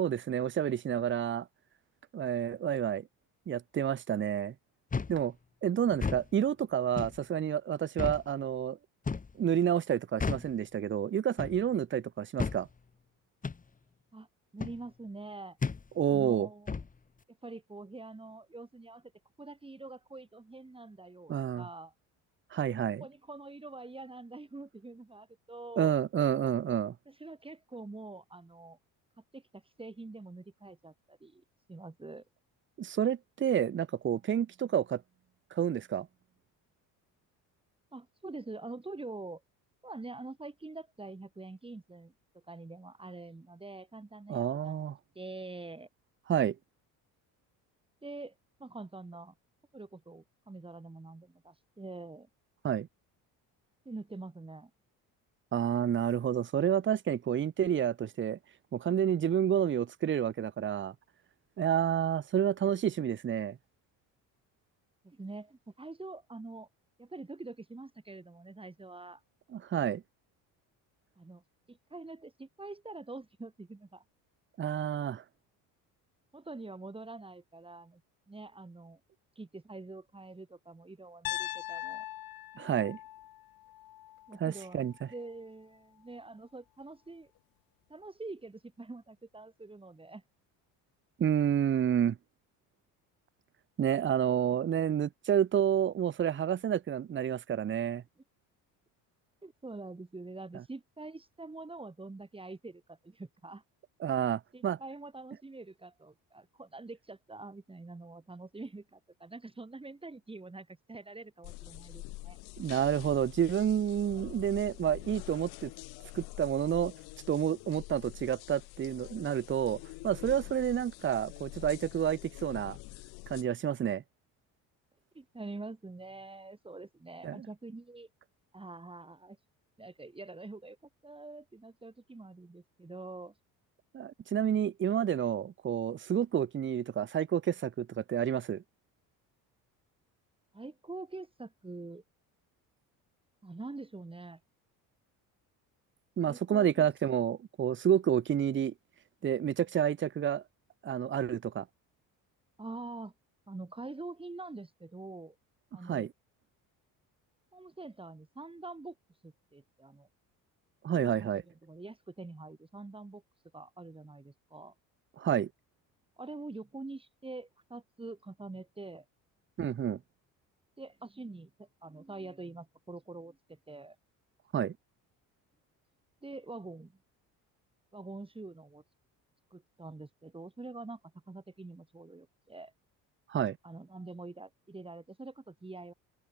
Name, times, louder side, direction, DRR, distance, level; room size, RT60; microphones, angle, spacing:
voice 1, 0.0-1.5 2.1-3.1 3.5-4.5 5.1-5.3 5.6-8.8 9.4-12.7 16.0-16.5 21.3-21.7 22.5-23.0 25.8-26.9 32.8-35.0 35.5-36.1 44.3-45.0 46.3-46.6 52.6-52.9 55.5-58.4 58.7-60.9 61.6-63.6 69.5-70.0 74.6-75.2 82.6-83.0 84.4-85.1 91.2-92.2 93.8-98.0 104.0-104.8 112.6-115.7 116.1-116.9 117.3-119.8 120.0-122.8 123.3-124.0 127.2-127.5 133.9-138.6 146.2-148.7 149.2-150.4 150.8-151.6 155.9-156.1 160.8-161.4 165.2-165.5 169.6-170.0 174.5-174.7 183.3-183.6, right 9 dB, 30° right, 0.9 m, -29 dB
sound 1, 4.9-5.2 5.9-6.2 7.0-7.2 8.0-8.2 9.0-9.3 10.2-10.5 11.4-11.6 12.4-12.6 13.4-13.6 14.6-14.8 15.6-15.8 16.7-16.9, left 5 dB, 20° left, 1.9 m, -33 dB
voice 2, 14.5-15.6 16.1-16.8 17.4-19.0 19.4-21.9 23.0-25.9 27.1-28.8 29.3-32.2 37.9-39.4 39.8-44.8 45.1-45.9 48.0-48.3 48.6-49.3 49.7-52.3 53.9-54.7 65.0-66.7 67.0-69.2 71.2-71.4 71.7-74.0 76.3-78.0 78.3-79.0 79.4-82.1 84.3-87.3 87.9-90.2 99.4-103.6 104.5-112.4 125.1-128.1 128.5-129.4 129.8-130.8 131.0-133.3 140.5-142.0 143.4-144.4 146.2-146.9 152.6-153.1 153.5-155.4 155.7-156.1 157.5-159.0 159.2-160.1 160.9-163.2 163.5-164.7 166.2-169.0 170.8-174.0 176.2-176.9 177.9-178.8 179.5-181.0 181.3-182.7 183.6-185.9, right 3 dB, 15° right, 4.0 m, -45 dB
Piano, 81.2-85.3, left 15 dB, 65° left, 3.3 m, -41 dB
sound 2, 111.4-123.4, left 21 dB, 80° left, 2.2 m, -46 dB
open air
cardioid pair, 115°, 38 cm